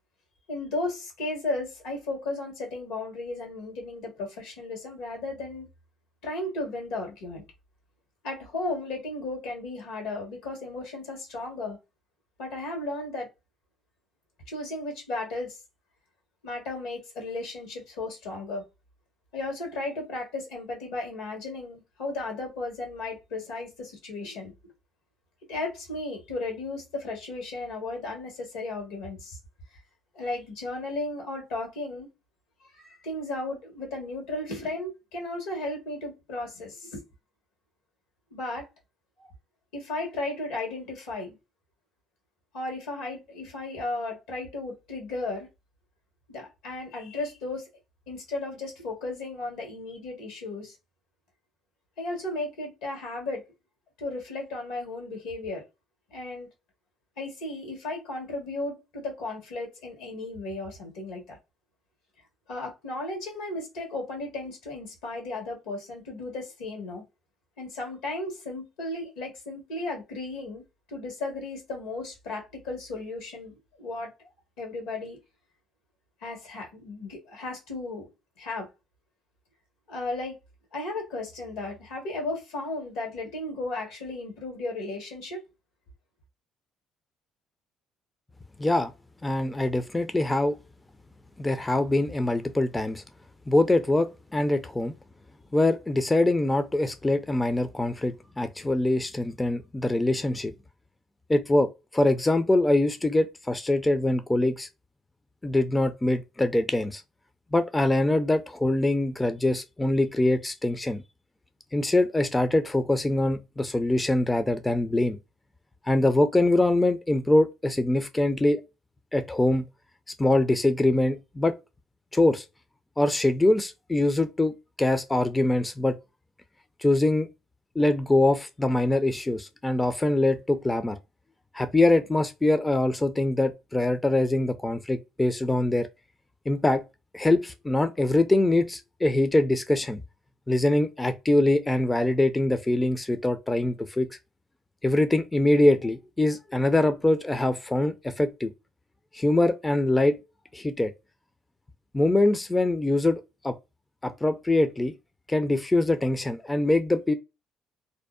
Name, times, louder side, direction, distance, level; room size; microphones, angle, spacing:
voice 1, 0.5-5.7 6.2-7.4 8.2-11.8 12.4-13.3 14.5-15.6 16.4-18.7 19.3-24.7 25.5-29.4 30.1-32.1 32.7-37.0 38.3-38.7 39.2-39.3 39.7-41.4 42.5-45.5 46.3-47.7 48.1-50.7 52.0-53.4 54.0-55.6 56.1-56.5 57.2-61.4 62.5-67.0 67.6-70.6 70.9-74.1 74.6-75.2 76.2-78.1 78.4-78.7 79.9-80.4 80.7-85.4, left 2 dB, 85° left, 1.3 m, -35 dB
voice 2, 88.6-88.9 89.2-90.6 91.4-93.0 93.5-94.9 95.5-100.5 101.3-104.7 105.4-107.0 107.5-111.0 111.7-115.2 115.9-118.6 119.1-119.7 120.2-121.6 122.1-122.4 123.0-126.0 126.8-127.3 127.8-131.0 131.5-135.9 136.5-136.8 137.1-140.0 140.5-144.2 144.8-148.5 149.1-150.2 150.5-150.9 151.9-153.6 154.0-154.9 155.3-157.1, left 2 dB, 15° left, 0.3 m, -23 dB
2.6 x 2.0 x 2.3 m
supercardioid pair, 70°, 0 cm